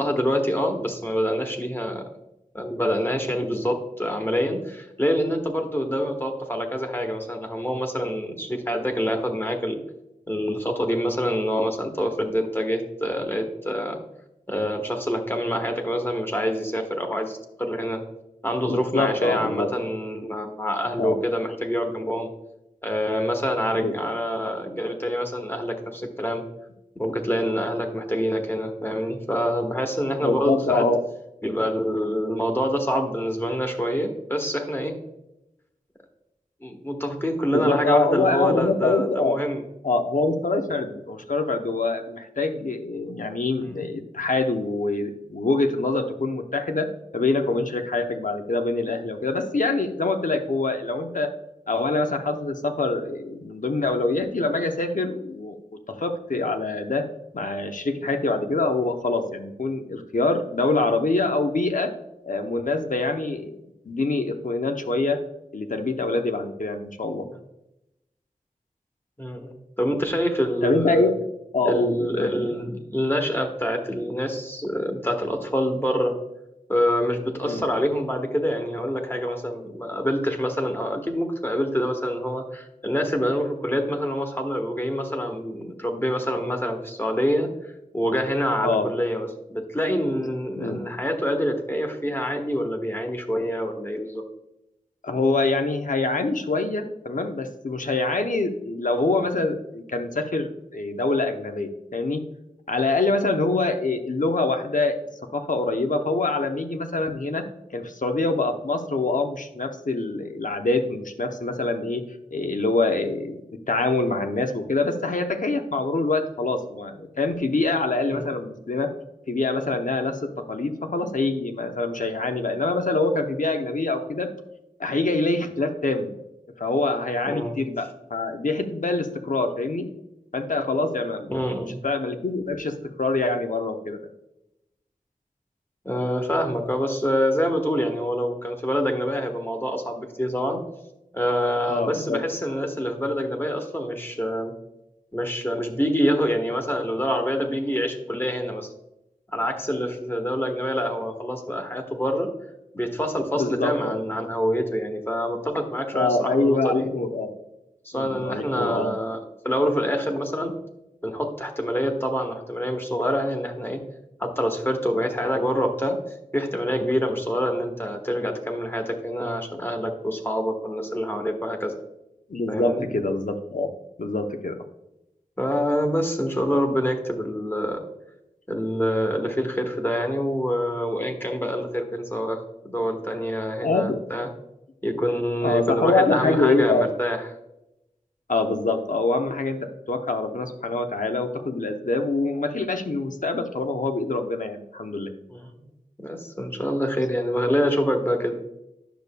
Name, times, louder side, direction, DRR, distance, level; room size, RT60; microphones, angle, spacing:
voice 1, 0.0-2.0 2.5-9.8 10.3-14.0 14.5-18.0 18.4-22.3 22.8-26.4 26.9-30.8 31.4-34.9 36.6-39.6 69.2-71.1 71.6-76.2 76.7-94.2 118.1-118.3 127.3-127.6 131.3-131.8 135.8-140.6 141.1-144.5 145.1-148.7 149.3-152.3 152.7-156.9 157.8-159.2 159.4-160.5 161.0-163.8 164.2-166.0 166.3-171.7 172.5-172.8 175.4-177.8 178.5-184.3 184.8-187.2 195.3-195.5 196.0-198.4, equal, 15° left, 4 dB, 1.2 m, -26 dB
voice 2, 18.7-19.7 21.0-21.2 23.8-24.0 30.2-31.0 37.5-39.4 39.8-46.9 47.1-51.3 51.7-55.6 56.0-57.0 57.3-61.9 62.2-63.6 63.9-65.2 65.5-67.2 70.6-71.2 71.5-72.3 77.4-77.6 88.6-88.9 90.6-90.8 95.0-102.2 102.7-104.9 105.3-107.4 107.7-112.0 112.3-113.4 113.7-118.9 119.3-124.3 124.8-126.1 126.6-129.9 130.3-131.3 131.8-134.0 141.7-142.2 153.3-154.0 155.9-157.3 157.9-158.9 172.3-173.7 174.0-174.6 183.6-184.0 185.4-186.9 188.3-189.6 189.9-195.1, left 3 dB, 70° left, 6 dB, 0.8 m, -25 dB
10.0 x 6.6 x 2.2 m, 0.88 s
wide cardioid pair, 55°, 14 cm